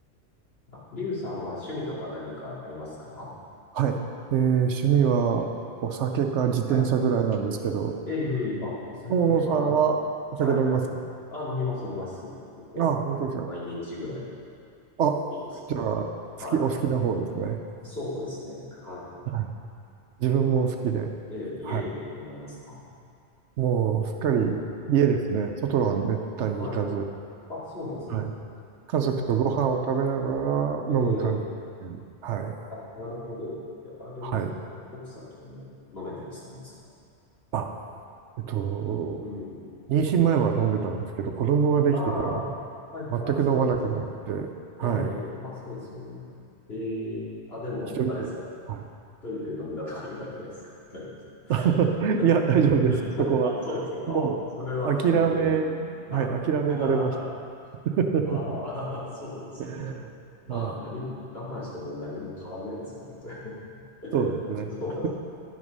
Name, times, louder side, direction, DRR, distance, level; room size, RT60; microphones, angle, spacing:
voice 1, 0.7-3.3 6.7-6.9 8.0-9.8 10.4-10.7 11.3-12.4 12.7-12.9 13.4-14.2 15.2-15.7 16.4-16.6 17.8-19.2 20.4-20.5 21.3-22.8 24.4-24.6 26.6-26.8 27.5-28.3 29.0-29.4 30.9-31.4 32.7-33.6 33.8-34.4 34.7-35.6 35.9-36.7 39.2-39.6 41.9-42.5 42.9-44.0 44.8-46.3 46.7-47.2 47.5-48.2 49.2-51.1 51.4-51.7 52.2-52.3 52.9-54.2 54.6-55.4 56.1-56.3 56.8-57.2 58.1-60.0 60.4-63.5 64.0-64.3 64.7-65.1, left 2 dB, 55° left, -8 dB, 2.9 m, -35 dB
voice 2, 4.3-5.5 5.8-7.9 9.1-10.0 10.3-10.8 12.8-13.5 15.0-15.2 15.7-16.1 16.5-17.6 19.3-19.5 20.2-21.1 21.7-21.8 23.6-24.6 24.9-27.0 28.1-28.3 28.9-31.4 31.8-32.6 34.2-34.5 37.5-37.7 38.4-39.2 39.9-42.3 43.1-44.5 44.8-45.1 48.0-48.3 48.7-48.8 51.5-53.0 53.3-53.5 54.1-54.3 54.8-57.1 57.8-58.6 59.6-60.1 60.5-60.7 64.1-64.6, right 7 dB, 75° right, 5 dB, 1.0 m, -24 dB
11.0 x 6.4 x 5.3 m, 2.4 s
omnidirectional pair, 1.3 m